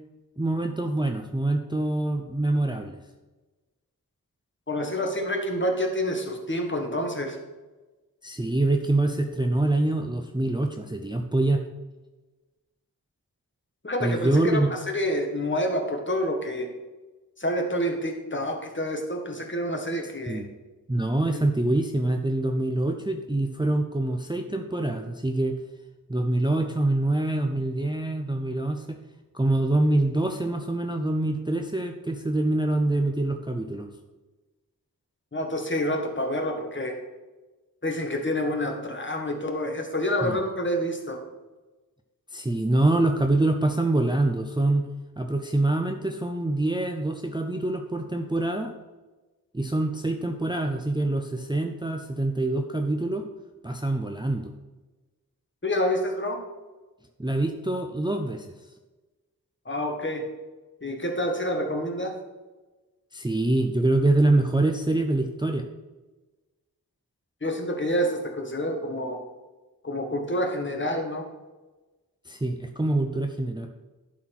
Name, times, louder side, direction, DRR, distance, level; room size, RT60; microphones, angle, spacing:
voice 1, 0.4-3.0 8.2-11.6 14.0-14.7 20.3-20.5 20.9-25.6 26.1-29.0 29.3-33.9 40.2-40.4 42.3-44.9 45.2-48.7 49.5-53.3 53.6-54.5 57.2-58.5 63.1-65.6 72.3-73.7, right 2 dB, 10° right, 4 dB, 0.6 m, -25 dB
voice 2, 4.7-7.4 13.8-16.7 17.4-20.4 21.3-21.4 35.3-37.0 37.8-41.2 55.6-56.4 59.6-60.2 60.8-62.1 67.4-69.2 69.8-71.3, equal, 30° left, 2 dB, 1.7 m, -28 dB
11.5 x 4.4 x 6.0 m, 1.2 s
wide cardioid pair, 75°, 37 cm